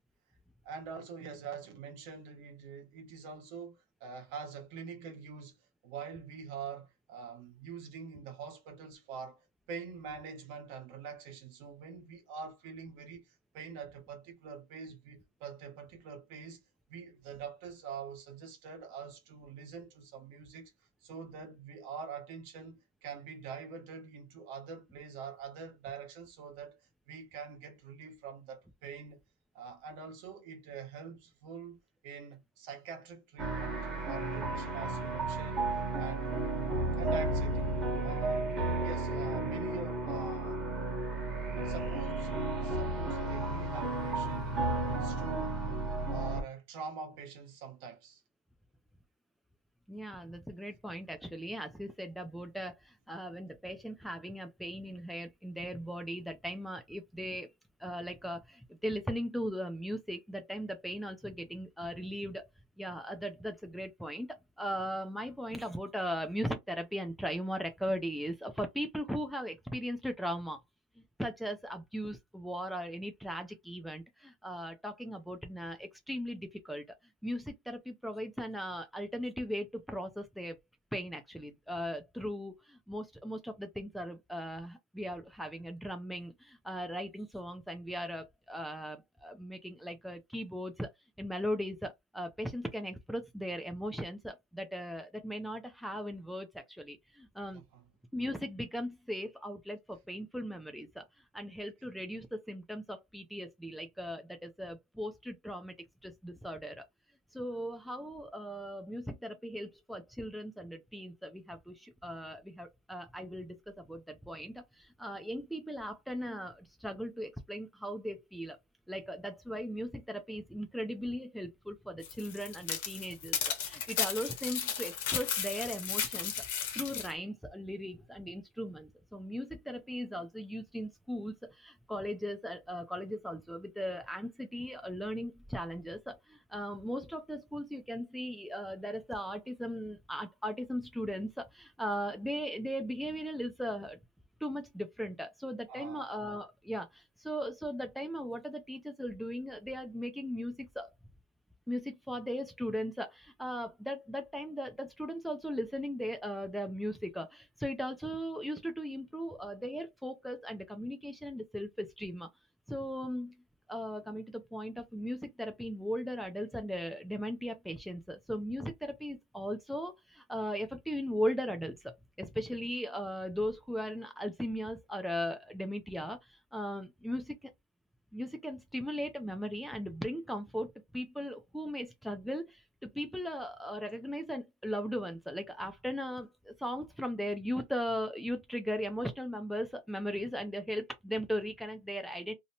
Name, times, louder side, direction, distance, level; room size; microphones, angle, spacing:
voice 1, 0.6-5.6 5.8-16.6 16.9-20.7 21.0-26.8 27.1-29.2 29.5-31.8 32.0-35.6 36.0-36.4 36.9-37.7 38.0-40.6 41.5-44.6 44.9-45.5 46.1-48.2 97.5-97.9 145.7-146.0, right 6 dB, 55° right, 0.9 m, -45 dB
sound 1, 33.4-46.4, right 2 dB, 25° right, 1.0 m, -33 dB
voice 2, 49.9-57.5 57.8-62.5 62.8-70.6 71.0-76.8 77.2-80.6 80.9-90.9 91.2-97.6 98.1-101.1 101.3-105.7 106.0-106.9 107.3-118.6 118.9-126.3 126.7-144.0 144.4-150.9 151.7-162.3 162.7-163.3 163.7-171.9 172.2-177.5 178.1-192.3, equal, ahead, 0.3 m, -38 dB
sound 2, 122.0-127.1, left 8 dB, 65° left, 1.0 m, -34 dB
2.7 x 2.0 x 2.7 m
supercardioid pair, 150°, 0 cm